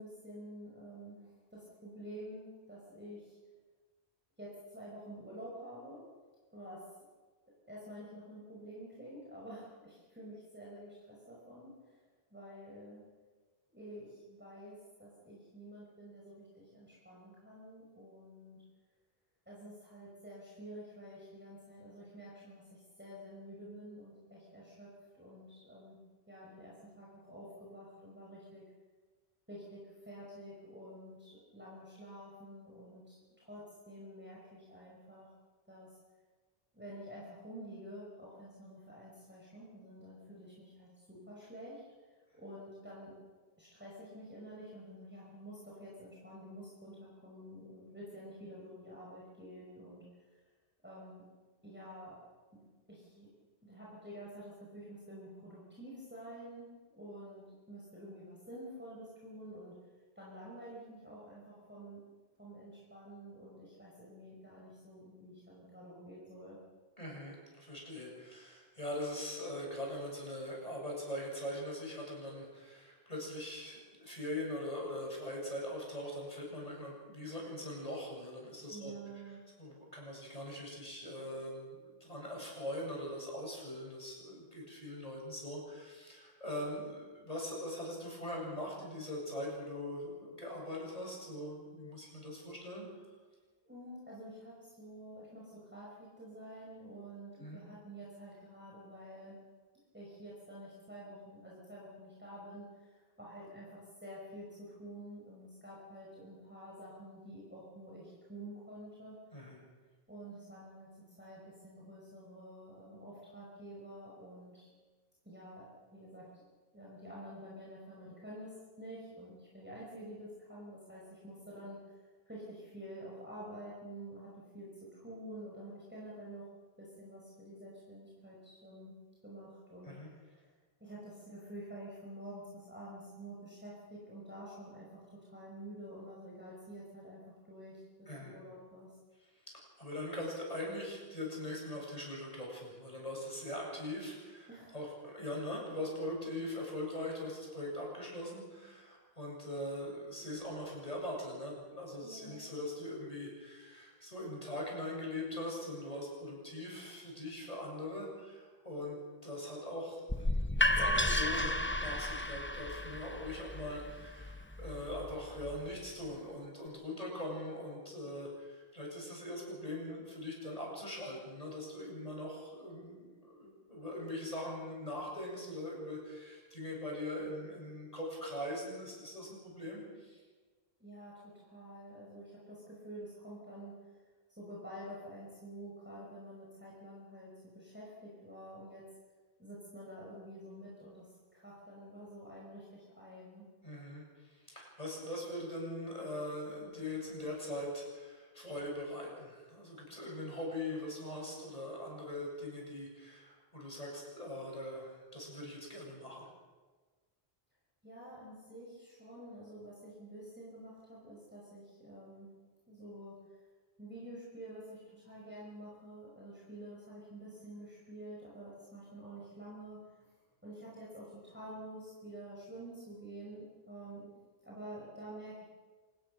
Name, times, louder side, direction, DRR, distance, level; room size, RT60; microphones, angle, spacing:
voice 1, 0.0-3.4 4.4-6.1 6.5-6.8 7.7-12.0 12.3-13.0 13.7-18.6 19.5-26.0 26.3-28.6 29.5-33.2 33.5-35.3 35.7-35.9 36.7-43.1 43.6-50.4 50.8-51.2 51.6-52.2 52.5-53.3 53.6-59.8 60.2-62.0 62.4-66.6 78.7-79.4 93.6-99.4 99.9-109.2 110.1-114.7 115.2-116.4 116.7-126.5 126.8-128.9 129.2-130.5 130.8-139.0 144.5-144.8 152.0-152.5 180.8-184.0 184.4-188.9 189.4-193.5 207.8-212.3 212.7-213.4 213.8-220.0 220.4-224.1 224.4-225.5, right 1 dB, 10° right, -5 dB, 5.5 m, -49 dB
voice 2, 67.0-78.9 79.6-92.9 97.4-97.6 109.3-109.6 129.9-130.1 138.1-138.3 139.5-159.0 159.2-160.3 160.6-180.2 193.6-194.0 194.5-206.3, left 1 dB, 35° left, -2 dB, 8.2 m, -41 dB
sound 1, 160.1-165.9, left 1 dB, 10° left, 0.8 m, -33 dB
26.5 x 19.5 x 6.7 m, 1.4 s
omnidirectional pair, 1.1 m